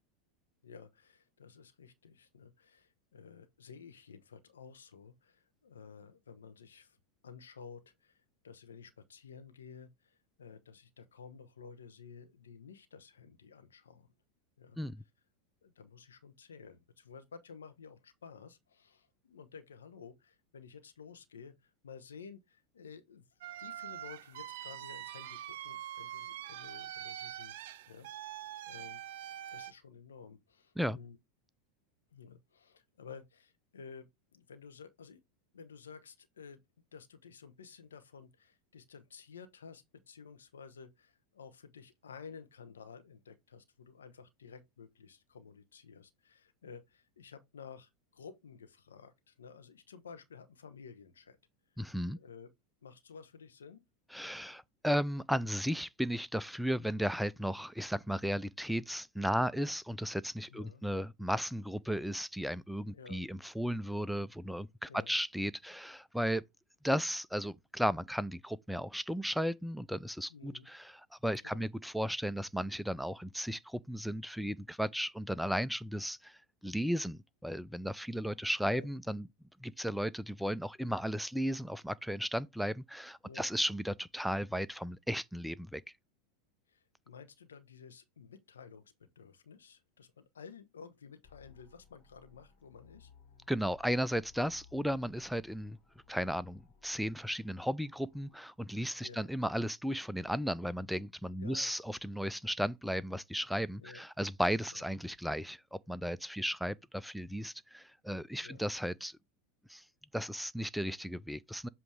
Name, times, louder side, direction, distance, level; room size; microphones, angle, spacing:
voice 1, 0.6-7.0 7.2-14.1 14.6-14.8 15.6-29.0 29.5-31.2 32.1-35.2 35.5-36.6 36.9-51.4 52.1-52.5 52.8-53.8 60.5-60.8 62.9-63.3 64.9-65.2 70.3-70.7 71.4-71.6 78.7-78.9 83.2-83.5 86.7-93.1 99.0-99.3 101.4-101.7 103.8-104.0 104.7-104.8 108.4-108.6, left 6 dB, 80° left, 1.0 m, -53 dB
Lemur sfx, 23.4-29.7, right 12 dB, 65° right, 0.6 m, -44 dB
voice 2, 51.8-52.2 54.1-66.4 66.8-79.3 79.6-85.8 93.5-95.8 96.1-109.1 109.7-109.8 110.1-111.7, equal, ahead, 0.4 m, -35 dB
sound 1, 91.2-98.4, left 6 dB, 45° left, 1.8 m, -62 dB
7.7 x 2.9 x 4.8 m
hypercardioid pair, 90°, 0 cm